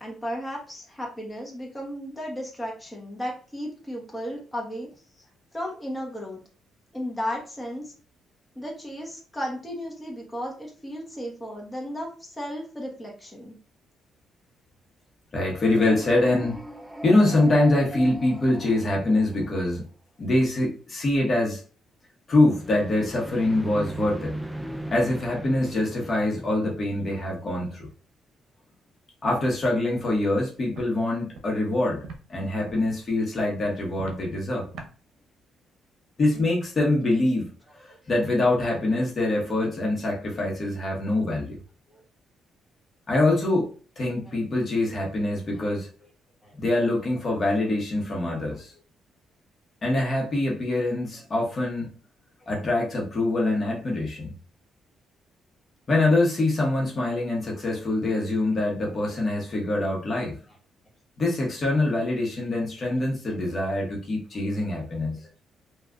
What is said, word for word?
and perhaps happiness become the distraction that keep people away from inner growth. In that sense, the chase continuously because it feels safer than the self reflection. Right, very well said. And you know, sometimes I feel people chase happiness because they see, see it as proof that their suffering was worth it, as if happiness justifies all the pain they have gone through. After struggling for years, people want a reward, and happiness feels like that reward they deserve. This makes them believe that without happiness, their efforts and sacrifices have no value. I also think people chase happiness because they are looking for validation from others. And a happy appearance often attracts approval and admiration. When others see someone smiling and successful, they assume that the person has figured out life. This external validation then strengthens the desire to keep chasing happiness.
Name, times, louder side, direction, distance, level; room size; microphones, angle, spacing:
voice 1, 0.0-4.9 5.5-6.4 6.9-7.9 8.5-13.5 41.9-42.0 44.2-44.4 45.5-45.6 46.4-46.5 48.5-48.6 62.8-62.9 63.7-63.8, equal, 15° left, 1.0 m, -34 dB
voice 2, 15.3-16.6 17.0-19.8 20.2-21.6 22.3-24.3 24.9-27.9 29.2-32.0 32.3-34.7 36.2-37.5 37.8-41.6 43.1-43.7 44.0-45.9 46.6-48.7 49.8-51.9 52.5-54.3 55.9-60.4 61.2-65.2, left 2 dB, 40° left, 1.0 m, -24 dB
sound 1, 15.5-19.8 22.4-27.4, right 1 dB, 5° right, 0.3 m, -38 dB
Walk footsteps, 30.0-30.2 30.7-30.9 31.3-31.5 32.0-32.2 32.6-32.9 33.3-33.5 33.9-34.2 34.7-34.9, right 4 dB, 80° right, 0.6 m, -41 dB
3.3 x 2.3 x 2.5 m
cardioid pair, 90°, 0 cm